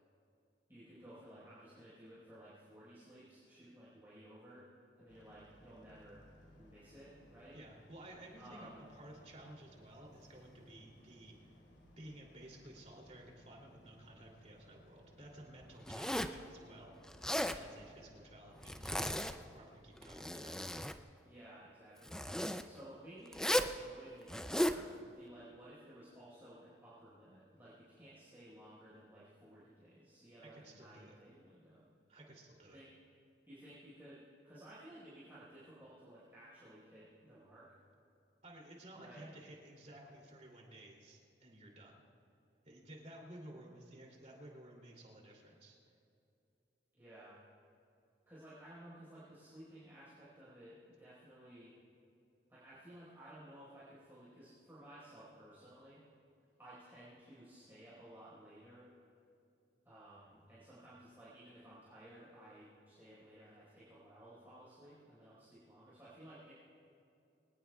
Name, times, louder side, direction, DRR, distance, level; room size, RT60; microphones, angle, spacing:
voice 1, 0.7-4.6 5.0-6.2 6.5-7.6 8.4-8.9 21.2-22.3 22.6-31.8 32.6-32.9 33.5-37.7 38.9-39.2 46.9-47.4 48.3-51.7 52.5-56.0 56.6-58.9 59.8-66.5, right 1 dB, 10° right, -10 dB, 4.5 m, -56 dB
Boat Water vehicle, 5.1-19.8, equal, 85° left, 2.6 m, -63 dB
voice 2, 7.5-11.3 12.0-16.9 17.5-20.6 30.5-31.1 32.1-32.8 38.4-42.0 42.6-45.8, right 1 dB, 40° right, -1 dB, 2.8 m, -55 dB
Zipper (clothing), 15.9-16.4 17.1-17.6 18.6-19.4 20.0-21.0 22.0-22.6 23.3-23.8 24.3-24.8, left 1 dB, 5° left, 0.4 m, -35 dB
24.0 x 19.0 x 2.3 m, 2.7 s
head